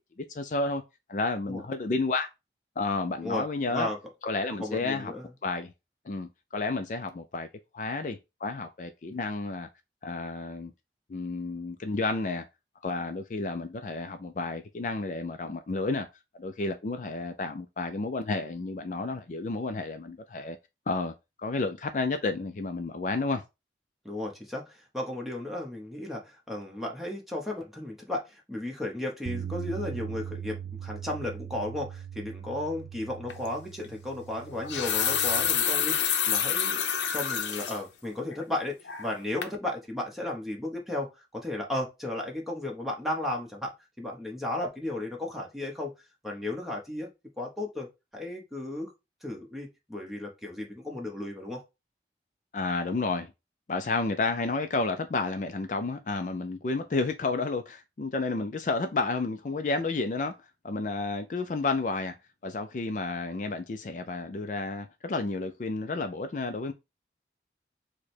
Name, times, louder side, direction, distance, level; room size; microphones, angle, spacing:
voice 1, 0.3-0.8 1.1-2.3 2.8-3.9 4.2-5.1 5.4-5.7 6.1-7.5 7.7-9.7 10.0-10.7 11.1-12.4 12.8-16.1 16.4-20.6 20.9-21.1 21.4-23.4 52.5-53.3 53.7-60.3 60.6-62.1 62.4-66.7, left 3 dB, 45° left, 0.4 m, -31 dB
voice 2, 4.6-5.3 24.0-36.8 37.1-45.9 46.2-47.1 47.4-48.9 49.2-51.6, left 1 dB, ahead, 1.0 m, -34 dB
Bass guitar, 29.3-35.5, right 9 dB, 80° right, 0.4 m, -40 dB
sound 1, 33.3-33.5 34.5-37.8 38.2-38.3 38.9-39.2 39.4-39.6, left 8 dB, 90° left, 0.7 m, -28 dB
4.8 x 2.2 x 4.3 m
head